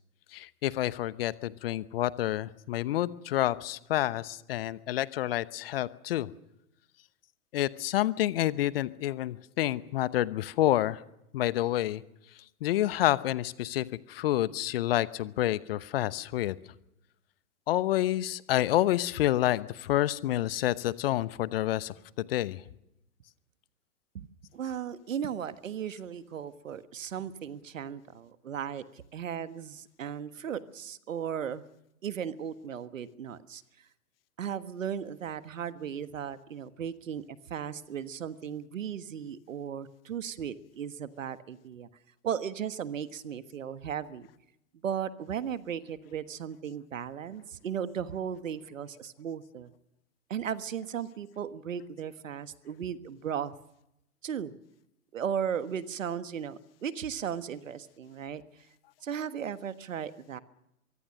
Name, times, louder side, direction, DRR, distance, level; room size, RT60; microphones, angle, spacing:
voice 1, 0.3-6.3 7.5-11.0 11.3-12.0 12.6-16.6 17.7-21.9 22.3-22.6, left 14 dB, 40° left, 17 dB, 1.0 m, -28 dB
voice 2, 24.5-31.6 32.0-33.8 34.4-41.9 42.2-44.3 44.8-49.7 50.3-53.5 54.2-54.5 55.1-58.4 59.0-60.4, right 8 dB, 60° right, 13 dB, 1.6 m, -36 dB
24.0 x 23.5 x 6.5 m, 0.83 s
figure-of-eight pair, 110°, 44 cm